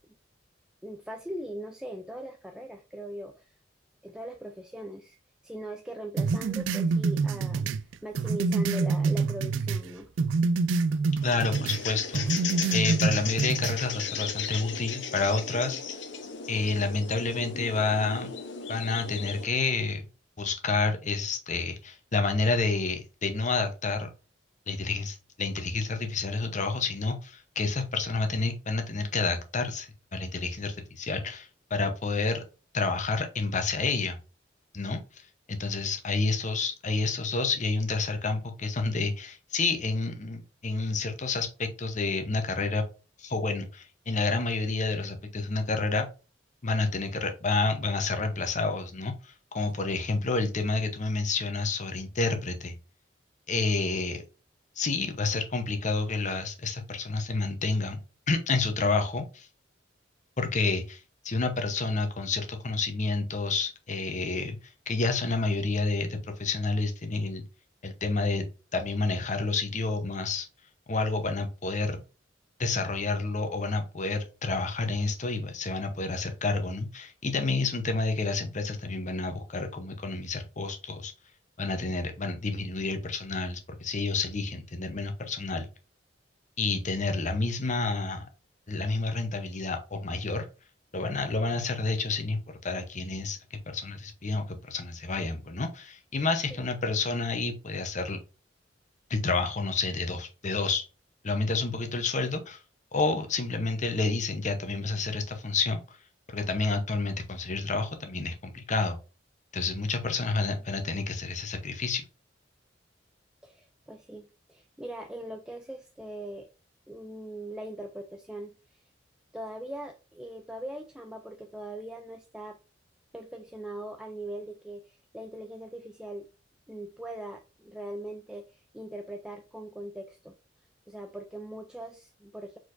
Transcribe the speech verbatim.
fácil y no sé, en todas las carreras, creo yo, en todas las profesiones. Si no es que reemplazando, pues sí, uh, maximizando la, la producción, ¿no? Claro, por supuesto. Eh, para la mayoría de carreras va a ser bastante útil, para otras eh, lamentablemente va, van a tener que buscar este, la manera de, de no adaptar la inteligencia, la inteligencia artificial a su trabajo, sino que esas personas van a tener, van a tener que adaptarse a la inteligencia artificial para poder trabajar en base a ella, ¿no? Entonces hay estos, hay estos dos y hay un tercer campo que es donde sí, en, en ciertos aspectos de una carrera, o bueno, en la gran mayoría de los aspectos de una carrera van a tener que re- van, van a ser reemplazados, ¿no? Como por ejemplo el tema que tú me mencionas sobre intérprete. Eh, sí, va a ser complicado que las, estas personas se mantengan en su trabajo, porque si una persona con ciertos conocimientos, eh, que ya son la mayoría de, de profesionales, tienen el, el tema de también manejar los idiomas o algo, van a poder desarrollarlo o van a poder trabajar en esto y va- se van a poder hacer cargo, ¿no? Y también es un tema de que las empresas también van a buscar cómo economizar costos, van a tener, van a disminuir el personal, porque si ellos eligen tener menos personal y tener la misma, la misma rentabilidad o mayor, lo van a, lo van a hacer de hecho sin importar a quiénes, a qué personas despidan o qué personas se vayan, pues, ¿no? Y más si es que una persona ahí puede hacer el trabajo, no sé, de dos, de dos. Le aumentas un poquito el sueldo o simplemente le dicen, ya también vas a hacer esta función, porque también actualmente conseguir trabajo también es complicado. Entonces muchas personas van a, van a tener que hacer ese sacrificio. Pues sí. Mira, en lo que es este mm, la interpretación, todavía, eh, todavía hay chamba porque todavía no está perfeccionado al nivel de que la inteligencia artificial mm, pueda realmente interpretar con contexto. O sea, porque muchos, por ejemplo,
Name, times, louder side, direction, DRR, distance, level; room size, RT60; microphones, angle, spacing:
voice 1, 0.8-3.5 4.0-5.2 5.4-10.1 96.5-96.7 113.4-116.5 116.9-118.8 119.3-122.6 123.1-126.3 126.7-130.3 130.9-132.6, right 1 dB, 5° right, 4 dB, 0.4 m, -40 dB
sound 1, 6.2-9.9 10.2-11.8 12.1-13.8, right 4 dB, 85° right, 0.4 m, -27 dB
sound 2, 11.2-19.4, left 7 dB, 75° left, 0.8 m, -35 dB
voice 2, 11.2-12.3 12.7-15.8 16.5-18.3 18.7-20.1 20.4-24.1 24.7-32.4 32.7-34.2 34.7-35.2 35.5-42.8 43.2-46.1 46.6-52.7 53.5-54.2 54.8-58.0 58.3-59.5 60.4-64.6 64.9-67.4 67.8-68.5 68.7-70.5 70.9-72.0 72.6-81.1 81.6-85.7 86.6-88.2 88.7-90.4 90.9-98.2 99.1-100.8 101.2-102.6 102.9-106.0 106.3-109.0 109.5-112.0, left 3 dB, 40° left, 6 dB, 0.9 m, -29 dB
4.6 x 4.3 x 2.6 m, 0.32 s
head